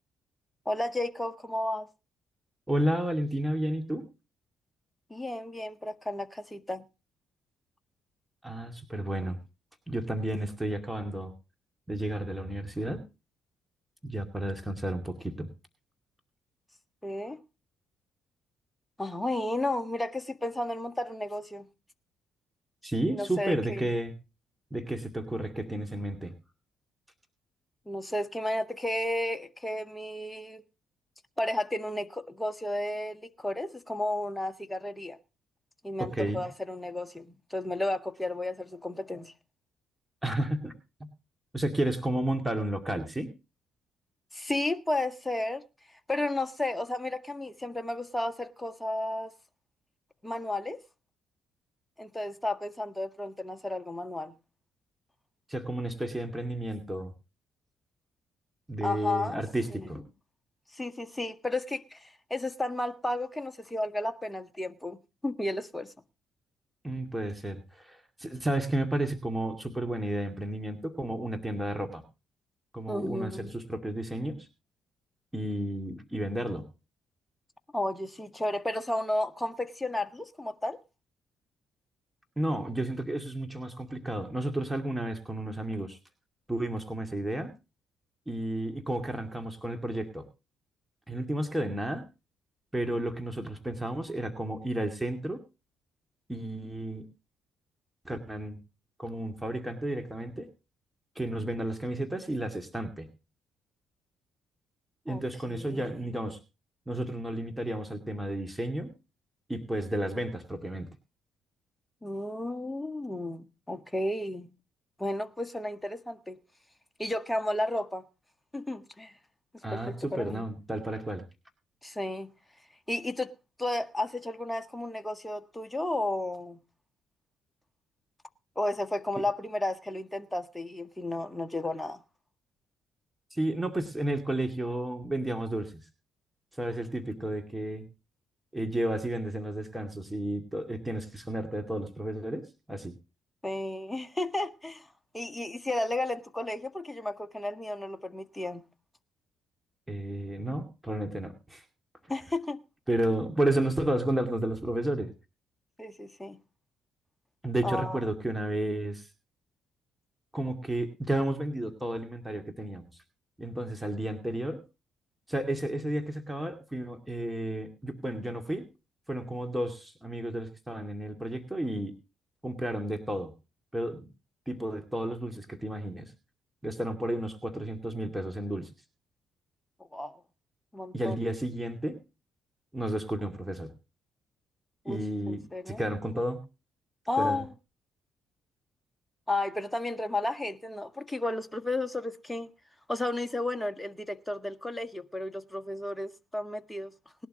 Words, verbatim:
Hola Jacob, ¿cómo vas? Hola Valentina, ¿bien y tú? Bien, bien, por acá en la casita. Ah, súper bueno. Yo también estoy acabando de llegar de la universidad, ya para descansar un poquito. ¿Sí? Ah, bueno, mira que estoy pensando en montar un negocio y Sí, no sé de súper. ¿De qué, qué, de qué se te ocurre? ¿Qué tienes en mente? no sé, es que imagínate que, que mi pareja tiene un neco- negocio de licores, es como una cigarrería y me Ok. antojo de hacer un negocio, entonces me lo voy a copiar, voy a hacer su competencia. O sea, ¿quieres cómo montar un local, sí? Sí, puede ser, pero no sé, o sea, mira que a mí siempre me ha gustado hacer cosas manuales, entonces estaba pensando de pronto en hacer algo manual. O sea, como una especie de emprendimiento de Ajá, sí. artístico. Sí, sí, sí, pero es que eso es tan mal pago que no sé si valga la pena el tiempo y el esfuerzo. Mm, puede ser. S- ¿Sabes qué me parece como súper buena idea de emprendimiento? Como una tienda de ropa, como uno hacer Ujú. sus propios diseños y, y venderlo. Oye, sí, chévere, pero o sea, uno confeccionarlos como tal. No, yo siento que eso es mucho más complicado. Nosotros alguna vez con unos amigos tuvimos como esa idea y, y como que arrancamos con el proyecto. En últimas quedó en nada, pero lo que nosotros pensábamos era como ir al centro y buscar como un fabricante directamente que nos venda las camisetas y las estampe. Y entonces Ok. con eso ya, digamos, nosotros nos limitaríamos al tema de diseño y pues de las ventas propiamente. Mm, ok. Bueno, pues suena interesante. Y yo que amo la ropa. Es Ah, perfecto para súper, mí. no, tal para cual. Sí. ¿Y, y tú, tú has hecho alguna vez como un negocio tuyo o, o ese fue como la Sí, primera vez que lo intentaste y en fin no, no llegó a nada? sí, no, pues en el colegio vendíamos dulces. ¿Sabes? El típico de que eh, llevas y vendes en los descansos y to- eh, tienes que esconderte de todos los profesores. Así. Sí. ¿Y, y, y si era legal en tu colegio? Porque yo me acuerdo que en el mío no lo permitían. Eh, no, probablemente no. Pero por eso nos tocaba escondernos de los profesores. Sí, sí, sí. De hecho, Ah, recuerdo que una vez, como que ya habíamos vendido todo el inventario que teníamos. Y entonces al día anterior, o sea, ese, ese día que se acababa, fuimos, eh, yo- bueno, yo no fui, fueron como dos amigos de los que estaban en el proyecto y compraron de todo, pero tipo de todos los dulces que te imagines. Gastaron por ahí unos cuatrocientos mil pesos en dulces. wow. Un Y al día montón. siguiente nos descubrió un profesor Uy, ¿en y se serio? quedaron con todo, Ah, literal. ay, pero también re mala gente, ¿no? Porque igual los profesores que, o sea, uno dice, bueno, el, el director del colegio, pero ¿y los profesores están metidos?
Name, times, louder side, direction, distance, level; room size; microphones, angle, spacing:
voice 1, 0.6-1.9 5.1-6.8 17.0-17.4 19.0-21.7 23.1-23.9 27.9-30.6 31.4-35.2 35.8-39.3 44.3-45.6 46.1-49.3 50.2-50.8 52.0-54.3 58.8-59.4 59.7-59.9 60.7-65.0 65.2-65.9 72.9-73.5 77.7-80.8 105.1-106.1 112.0-114.5 115.0-116.4 117.0-118.0 118.5-119.1 119.7-120.4 121.8-122.3 122.9-123.3 123.6-126.6 128.5-132.0 143.4-144.9 145.1-148.6 152.1-152.6 155.8-156.4 157.6-158.0 179.9-180.2 180.7-181.2 184.8-185.0 185.3-185.8 187.1-187.5 189.3-192.5 192.9-196.9, left 1 dB, 10° left, 1.6 m, -33 dB
voice 2, 2.7-4.1 8.4-9.4 9.9-11.3 11.9-13.0 14.0-15.5 22.8-24.2 24.7-26.3 36.0-36.4 40.2-40.7 41.0-41.1 41.5-43.3 55.5-57.1 58.7-60.0 66.8-72.0 72.7-74.5 75.3-76.7 82.4-86.0 86.5-87.5 88.3-90.3 91.1-92.0 92.7-95.4 96.3-97.1 98.0-98.6 99.0-100.5 101.2-103.1 105.1-106.4 106.9-108.9 109.5-110.9 119.6-121.2 133.3-135.9 136.5-137.9 138.5-143.0 149.9-151.6 152.9-155.1 157.4-159.1 160.3-163.0 163.4-164.6 165.3-168.7 169.1-172.0 172.4-173.3 173.7-174.1 174.5-176.1 176.6-178.7 180.9-182.0 182.7-183.7 184.9-186.4 187.2-187.4, right 1 dB, 10° right, 2.3 m, -32 dB
19.5 x 11.5 x 2.9 m
hypercardioid pair, 50°, 0 cm